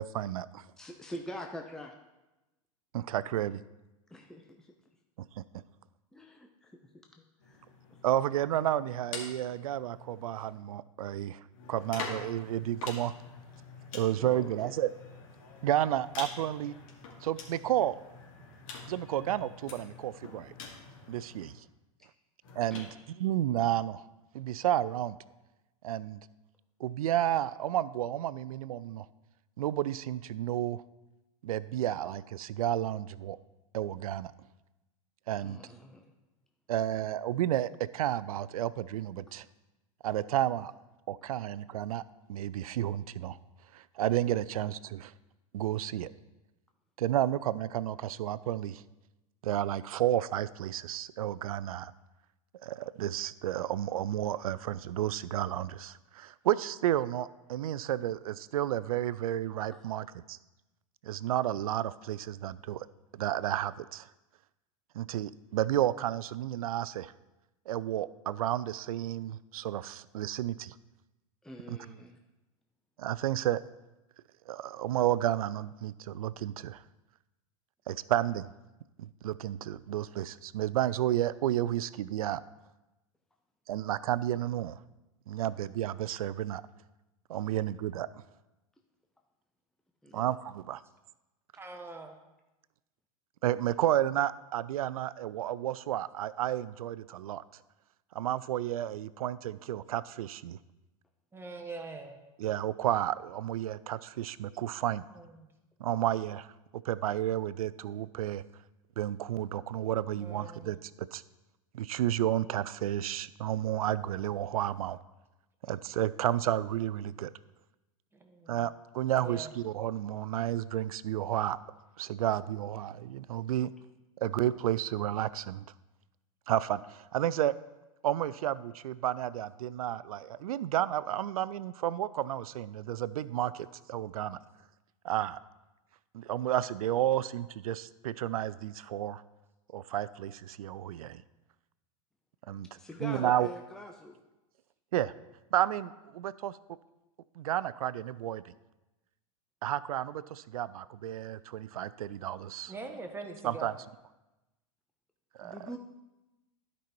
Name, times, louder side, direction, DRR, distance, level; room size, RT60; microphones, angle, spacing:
voice 1, 0.0-0.6 2.9-3.6 5.2-5.6 8.0-11.4 11.7-13.1 13.9-14.9 15.6-16.7 17.2-18.0 18.9-20.5 21.1-21.5 22.6-22.9 23.2-24.0 24.3-25.2 25.8-26.2 26.8-29.1 29.6-30.8 31.4-33.4 33.7-34.3 35.3-35.6 36.7-39.5 40.0-40.7 41.1-42.0 42.3-43.4 43.7-45.1 45.5-46.1 47.0-48.8 49.4-51.9 52.6-60.4 61.0-62.9 63.1-64.1 64.9-67.1 67.7-70.7 71.7-71.8 73.0-73.6 74.5-76.8 77.9-78.5 79.0-82.4 83.7-84.8 85.3-86.6 87.3-88.1 90.1-90.8 93.4-97.4 98.1-100.6 102.4-105.1 105.8-108.4 109.0-111.2 111.7-115.0 115.6-117.3 118.5-121.6 122.0-123.7 124.2-125.6 126.5-127.5 128.0-134.4 135.0-135.4 136.1-139.2 139.7-141.2 142.5-142.7 143.0-143.5 144.9-145.1 145.5-146.6 147.4-148.5 149.6-152.7 153.4-153.8 155.4-155.8, right 12 dB, 75° right, 18 dB, 0.4 m, -31 dB
voice 2, 0.8-1.9 4.1-4.7 6.1-6.8 7.4-7.6 14.2-14.7 22.7-22.9 35.3-36.0 71.4-72.2 90.0-90.3 142.8-144.2 155.4-155.8, equal, 5° left, 2 dB, 0.8 m, -44 dB
sound 1, 7.4-10.6 11.5-21.6 22.4-22.9, left 4 dB, 65° left, 2.4 m, -46 dB
voice 3, 91.5-92.2 101.3-102.2 105.1-105.5 110.2-110.7 118.1-118.7 119.2-119.5 152.7-153.8, right 3 dB, 10° right, 3 dB, 1.4 m, -43 dB
11.5 x 5.4 x 4.5 m, 1.0 s
hypercardioid pair, 100°, 18 cm